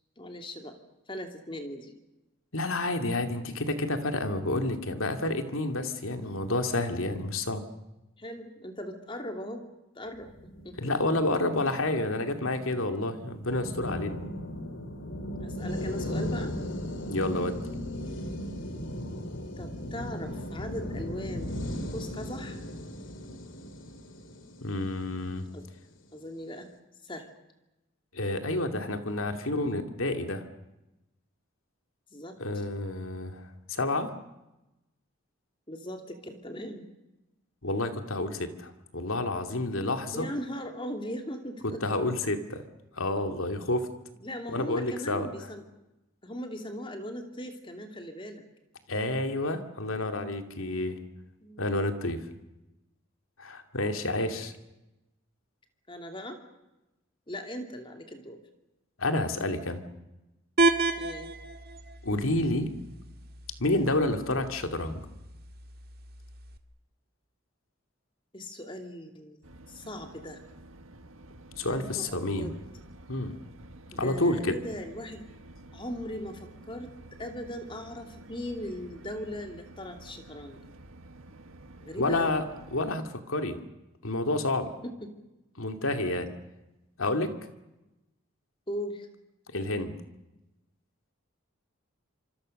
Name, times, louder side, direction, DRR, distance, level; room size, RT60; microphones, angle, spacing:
voice 1, 0.2-0.8 1.1-1.9 8.2-9.7 9.9-10.9 15.4-16.6 19.6-21.6 21.9-22.6 25.5-25.7 26.1-26.7 27.0-27.3 32.1-32.4 35.7-36.9 40.1-42.0 44.2-45.6 46.2-48.4 51.4-51.7 54.2-54.4 55.9-56.4 57.3-58.4 61.0-61.3 68.3-69.4 69.7-70.4 71.6-72.6 73.9-75.3 75.7-80.6 81.8-82.4 84.8-85.1 88.7-89.1, equal, 25° left, 5 dB, 2.7 m, -39 dB
voice 2, 2.5-7.6 10.8-14.2 17.1-17.6 24.6-25.5 28.1-30.4 32.4-33.4 33.7-34.1 37.6-40.3 41.6-42.6 42.9-43.9 44.5-45.3 48.9-51.0 51.6-52.2 53.4-54.5 59.0-59.8 62.0-62.7 63.6-65.0 71.6-72.5 73.1-73.3 74.0-74.5 82.0-82.4 82.7-83.6 84.0-84.7 85.6-86.3 87.0-87.3 89.5-89.9, left 2 dB, 85° left, 7 dB, 2.5 m, -29 dB
sound 1, 10.2-25.7, equal, 70° left, 2.6 m, -37 dB
sound 2, 60.6-66.6, right 2 dB, 50° right, 1.8 m, -32 dB
sound 3, 69.4-83.0, right 2 dB, 80° right, 1.9 m, -50 dB
26.5 x 25.0 x 6.6 m, 0.98 s
head